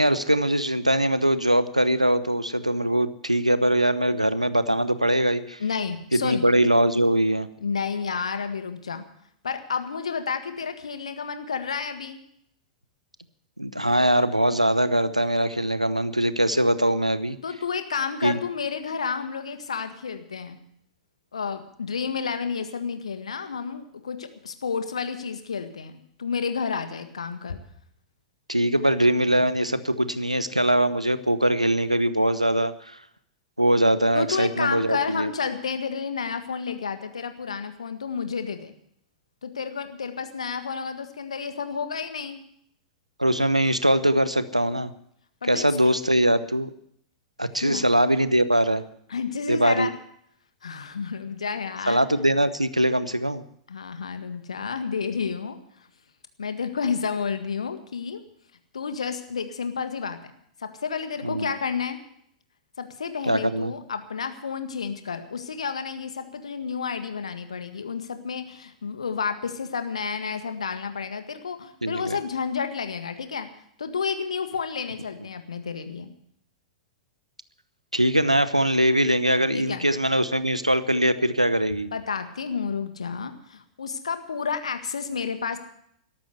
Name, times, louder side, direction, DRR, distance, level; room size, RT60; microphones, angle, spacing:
voice 1, 0.0-5.6 6.1-7.5 13.6-17.4 18.2-18.4 28.5-33.0 33.6-35.3 43.2-44.9 45.4-46.7 47.4-48.8 49.5-49.9 51.9-53.4 61.2-61.5 63.3-63.7 71.8-72.2 77.9-81.9, right 1 dB, 90° right, 14 dB, 0.9 m, -22 dB
voice 2, 5.6-6.4 7.6-9.0 9.4-12.2 17.4-20.6 21.3-27.6 34.1-38.7 39.4-42.4 45.4-45.7 47.6-47.8 49.1-49.9 50.6-52.0 53.7-55.9 56.4-58.2 58.7-60.3 60.6-62.0 62.8-73.5 73.8-76.1 79.5-79.9 81.8-85.6, left 6 dB, 70° left, 8 dB, 1.7 m, -31 dB
13.0 x 12.0 x 8.0 m, 0.68 s
figure-of-eight pair, 95°, 3 cm